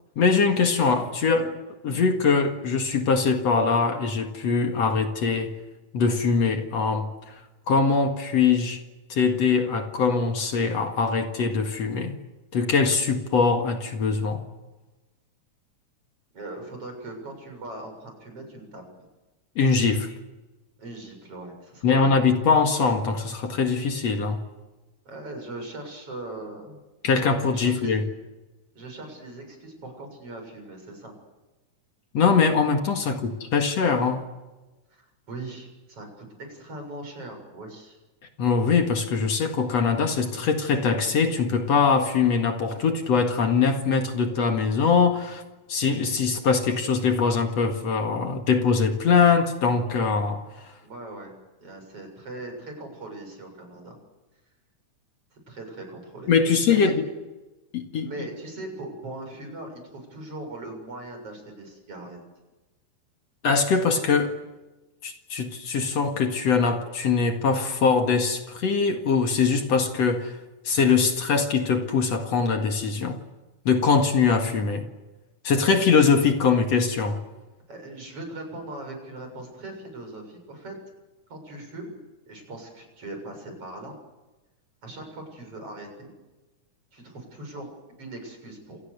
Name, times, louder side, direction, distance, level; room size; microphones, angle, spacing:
voice 1, 0.2-1.5 1.8-5.5 5.9-7.1 7.7-8.8 9.1-12.2 12.5-14.4 19.6-20.1 21.8-24.4 27.0-28.0 32.1-34.2 38.4-45.4 45.7-50.4 56.3-57.0 57.7-58.1 63.4-64.3 65.0-70.3 70.6-73.2 73.7-74.9 75.4-77.2, left 5 dB, 60° left, 2.9 m, -22 dB
voice 2, 16.3-18.8 20.8-22.1 25.1-26.8 27.4-28.0 28.7-31.1 34.9-38.0 50.8-51.3 51.6-54.0 55.3-56.3 56.7-56.9 58.0-62.2 77.7-80.8 81.3-83.9 84.8-86.1 86.9-87.7 88.0-88.8, right 2 dB, 50° right, 8.2 m, -40 dB
29.5 x 27.5 x 6.9 m
omnidirectional pair, 3.4 m